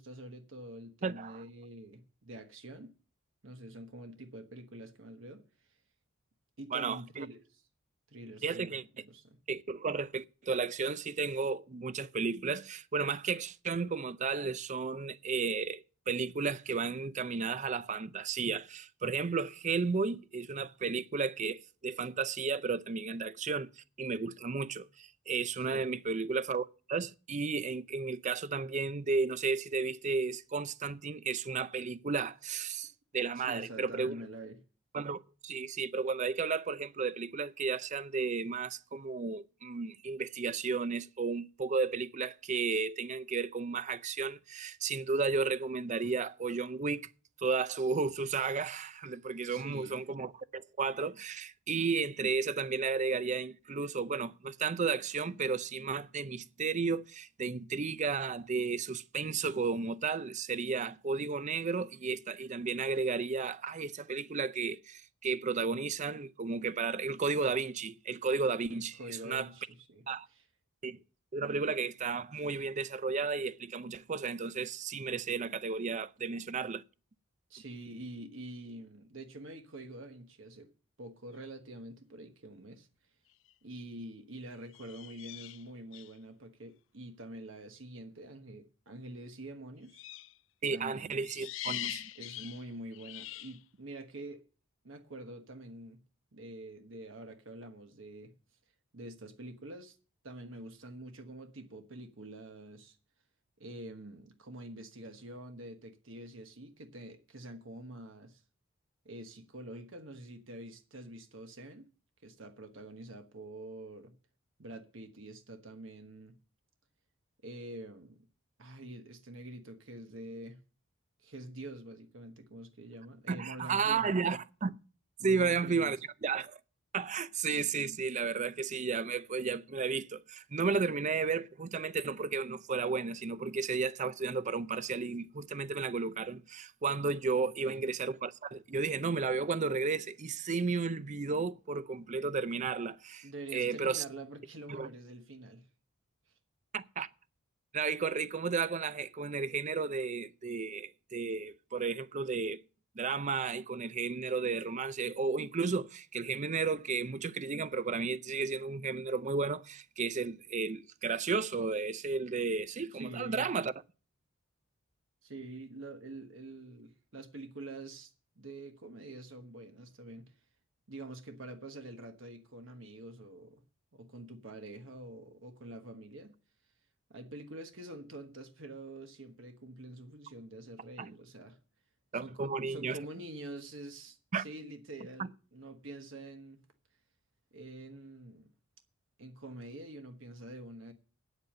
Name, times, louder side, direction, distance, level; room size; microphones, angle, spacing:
voice 1, 0.0-2.9 3.4-5.4 6.6-7.6 8.1-9.4 25.7-25.9 33.4-34.6 49.5-50.0 68.7-70.4 77.5-80.7 81.0-82.9 83.6-90.1 90.7-91.2 92.1-94.4 94.8-96.0 96.3-98.3 98.9-100.0 100.2-103.0 103.6-108.4 109.0-111.9 112.2-114.1 114.6-116.3 117.4-118.2 118.6-120.6 121.2-124.1 125.2-125.9 137.4-137.8 143.2-145.7 163.0-163.5 165.2-170.3 170.9-173.6 173.9-176.3 177.1-181.6 182.1-186.6 187.5-188.5 189.2-190.9, right 1 dB, 65° right, 1.2 m, -46 dB
voice 2, 1.0-1.4 6.7-7.3 8.4-8.8 9.5-34.2 34.9-47.1 47.4-69.5 70.1-70.3 70.8-71.0 71.3-76.8 90.6-92.1 123.3-124.8 125.2-126.6 126.9-144.0 144.7-144.9 146.7-147.1 147.7-152.6 153.0-163.7 181.0-181.1 182.1-183.0 184.3-184.4 185.2-185.3, right 5 dB, 35° right, 0.5 m, -33 dB
sound 1, 83.3-83.5 84.7-86.2 89.9-90.4 91.2-93.6, left 14 dB, 65° left, 0.5 m, -43 dB
9.0 x 8.1 x 7.2 m
head